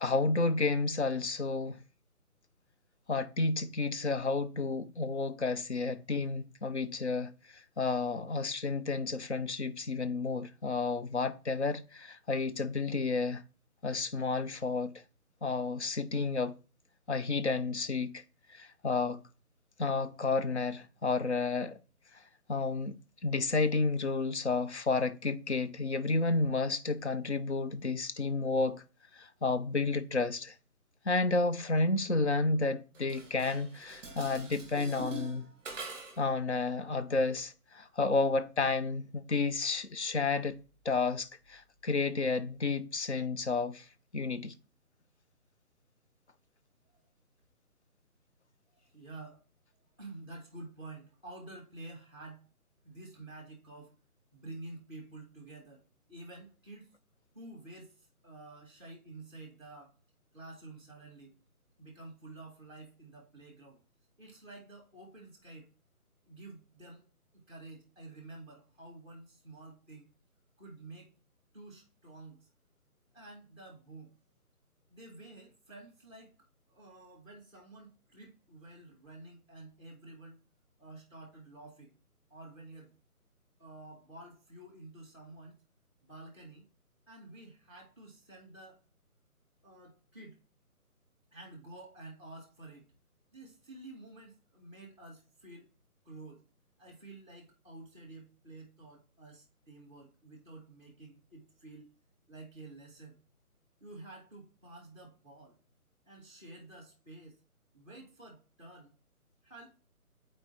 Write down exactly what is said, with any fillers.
Outdoor games also uh, teach kids uh, how to work as a team, uh, which uh, uh, uh, strengthens friendships even more. Uh, whatever uh, it's a build a, a small fort, uh, sitting up a hide and seek uh, uh, corner, or uh, um, deciding rules of for a cricket. Everyone must contribute this teamwork, uh, build trust, and our friends learn that they can uh, depend on on uh, others. Uh, over time, these sh- shared tasks create a deep sense of unity. Yeah, that's good point. Outdoor play had this magic of bringing people together. Even kids who were uh, shy inside the classroom suddenly become full of life in the playground. It's like the open sky give them courage. I remember how one small thing could make two strongs and the boom. They were friends like uh, when someone tripped while running and everyone uh, started laughing, or when a uh, ball flew into someone's balcony and we had to send the uh, kid and go and ask for it. These silly moments made us feel close. I feel like outside a play taught us teamwork without making it feel like a lesson. You had to pass the ball and share the space, wait for turn, help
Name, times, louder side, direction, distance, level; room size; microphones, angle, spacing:
voice 1, 0.0-1.8 3.1-13.4 13.8-14.9 15.4-16.5 17.1-18.2 18.5-19.2 19.8-21.8 22.5-23.0 23.2-28.8 29.1-30.5 31.0-35.5 36.2-40.6 40.9-43.9 44.1-44.5, left 3 dB, 50° left, 0.5 m, -31 dB
Dishes pots and pans, 32.9-36.3, right 2 dB, 10° right, 1.3 m, -44 dB
voice 2, 48.9-49.4 49.7-52.4 52.8-53.9 54.3-55.8 56.1-56.9 57.3-59.9 60.3-61.4 61.8-63.8 64.2-65.7 66.3-67.1 67.3-70.1 70.6-71.1 71.5-72.5 73.1-74.1 74.9-76.3 76.7-80.4 80.8-81.9 82.3-82.9 83.6-85.6 86.0-86.7 87.1-88.8 89.6-90.4 91.3-92.9 93.3-95.7 96.0-96.4 96.8-101.9 102.3-103.1 103.8-105.6 106.0-107.4 107.7-108.9 109.4-109.7, right 2 dB, 15° left, 1.5 m, -50 dB
10.0 x 4.4 x 3.0 m
figure-of-eight pair, 165°, 44 cm